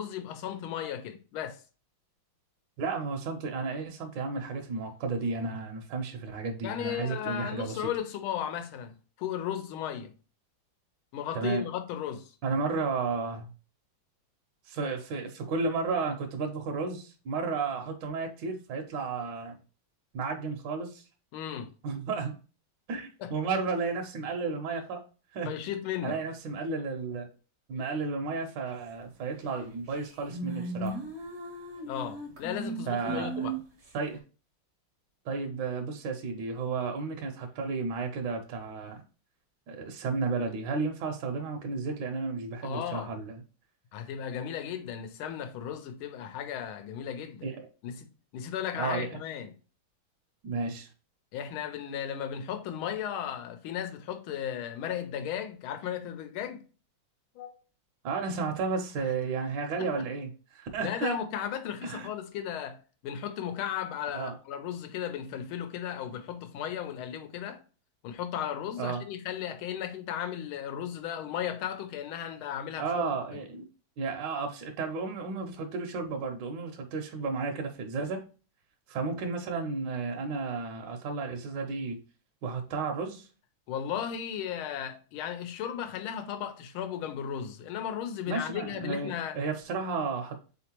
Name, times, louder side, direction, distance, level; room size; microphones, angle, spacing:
voice 1, 0.0-1.6 6.6-10.1 11.1-12.3 21.3-21.7 23.2-23.3 25.5-26.2 31.9-33.6 42.6-43.1 43.9-47.5 47.8-49.5 51.3-56.6 57.3-57.5 59.0-59.1 59.8-60.1 60.8-62.8 63.0-67.6 68.0-73.0 83.7-89.4, left 9 dB, 80° left, 1.5 m, -35 dB
voice 2, 2.8-7.9 11.3-11.6 12.4-13.5 14.7-19.6 20.1-21.0 21.8-22.3 22.9-25.0 25.3-25.5 26.0-27.3 27.7-31.0 32.9-33.5 33.9-34.2 35.3-39.0 39.7-43.4 47.4-47.7 48.7-49.2 50.4-50.9 58.0-61.2 61.8-62.1 64.1-64.4 68.8-69.0 72.8-73.7 74.0-78.2 78.9-82.0 82.4-83.3 88.3-90.4, right 4 dB, 70° right, 1.2 m, -33 dB
Soft Lullaby in Spanish, 29.5-29.6 29.9-33.9, right 3 dB, 55° right, 0.7 m, -37 dB
4.0 x 3.6 x 2.9 m
omnidirectional pair, 2.3 m